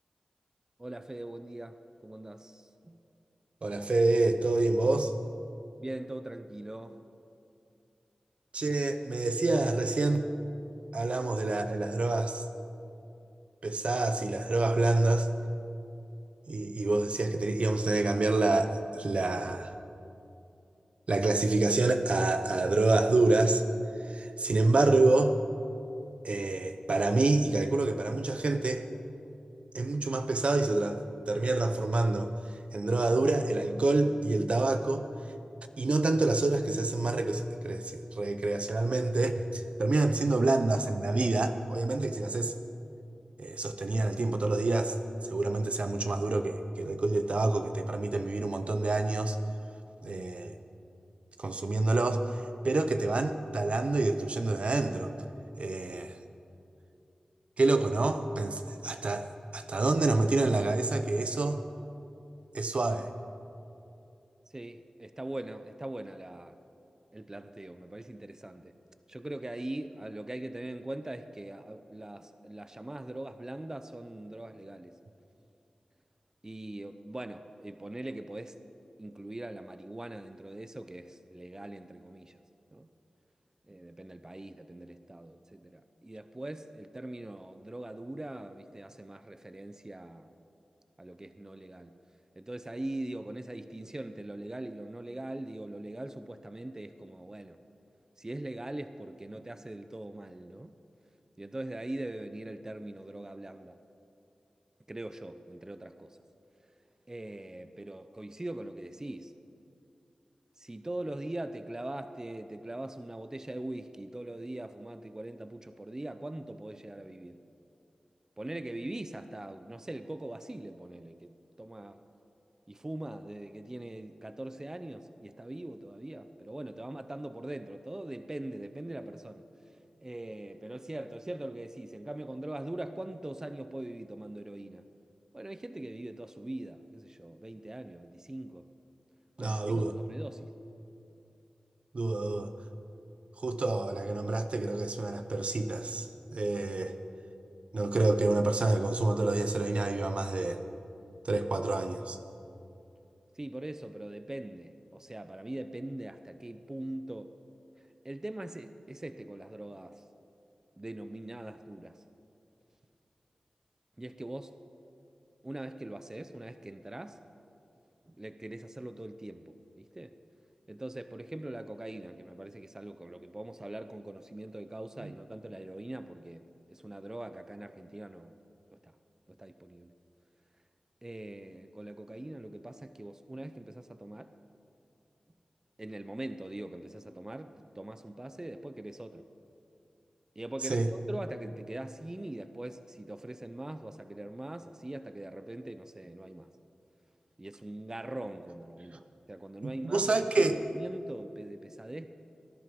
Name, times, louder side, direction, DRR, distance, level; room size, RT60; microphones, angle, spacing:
voice 1, 0.8-3.0 5.8-7.0 64.5-66.6 67.1-68.8 69.1-75.0 76.4-78.6 79.0-82.4 82.7-82.9 83.7-90.3 91.0-91.9 92.4-97.6 98.2-100.8 101.4-103.8 104.9-106.2 107.1-109.3 110.6-117.4 118.4-122.0 122.7-129.4 130.0-134.9 135.3-138.7 139.4-140.5 153.4-157.3 158.0-160.0 160.8-162.0 164.0-164.5 165.4-167.2 168.1-170.1 170.7-176.4 176.7-178.4 178.7-178.9 179.3-179.9 181.0-184.3 185.8-189.2 190.4-196.5 197.4-200.1 200.7-202.1, right 1 dB, 25° right, 10 dB, 0.7 m, -42 dB
voice 2, 3.6-5.1 8.5-10.3 10.9-12.5 13.6-15.3 16.5-19.8 21.1-23.6 24.0-25.4 26.2-28.9 29.7-35.1 35.8-42.5 43.4-45.0 45.2-49.4 50.0-50.6 51.4-55.1 55.6-56.1 57.6-59.3 59.5-61.6 62.5-63.1 139.4-139.9 141.9-142.5 143.4-147.0 147.7-150.6 151.2-152.2 175.0-175.1 190.6-190.9 199.6-200.6, right 2 dB, 65° right, 8 dB, 0.9 m, -27 dB
19.5 x 11.0 x 5.4 m, 2.7 s
cardioid pair, 40°, 2 cm